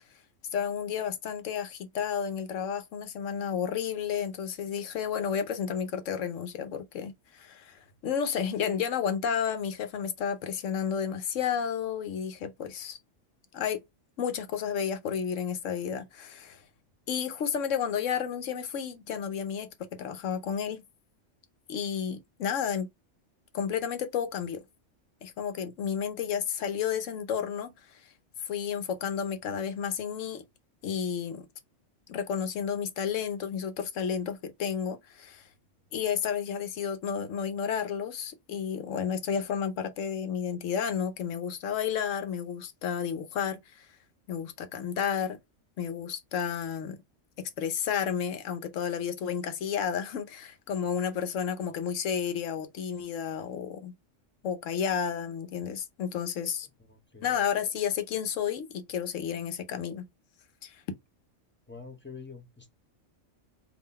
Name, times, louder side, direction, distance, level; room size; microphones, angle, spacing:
voice 1, 0.5-13.0 13.5-13.8 14.2-16.6 17.1-20.8 21.7-22.9 23.5-24.6 25.2-28.1 28.4-30.4 30.8-31.5 32.1-35.4 35.9-43.9 44.3-45.4 45.8-47.0 47.4-53.9 54.4-56.7 57.2-60.1 60.6-60.8, left 7 dB, 85° left, 1.1 m, -32 dB
voice 2, 56.9-57.4 61.7-62.7, left 5 dB, 10° left, 0.6 m, -46 dB
3.7 x 2.7 x 4.0 m
omnidirectional pair, 1.3 m